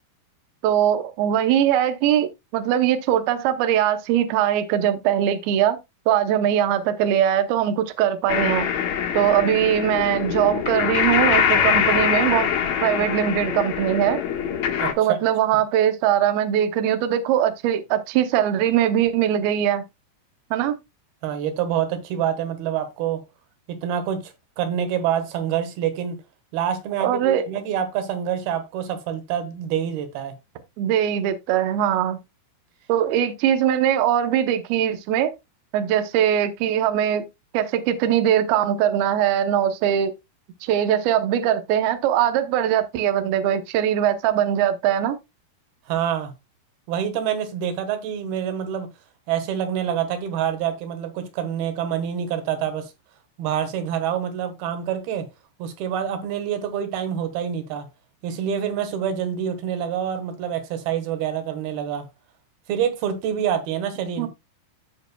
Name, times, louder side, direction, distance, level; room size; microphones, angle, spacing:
voice 1, 0.6-5.8 6.1-8.7 9.2-12.5 12.8-14.2 15.0-19.8 20.5-20.8 27.0-27.5 30.8-32.2 32.9-35.3 35.7-37.3 37.5-40.1 40.6-45.2 64.2-64.3, right 10 dB, 85° right, 2.1 m, -21 dB
sound 1, 8.3-14.9, left 8 dB, 85° left, 1.6 m, -23 dB
voice 2, 14.8-15.2 21.2-23.2 23.7-26.2 26.5-30.3 45.9-46.3 46.9-48.9 49.3-52.9 53.4-55.3 55.6-57.9 58.2-62.1 62.7-64.3, right 9 dB, 65° right, 2.8 m, -26 dB
15.0 x 5.2 x 2.2 m
omnidirectional pair, 5.6 m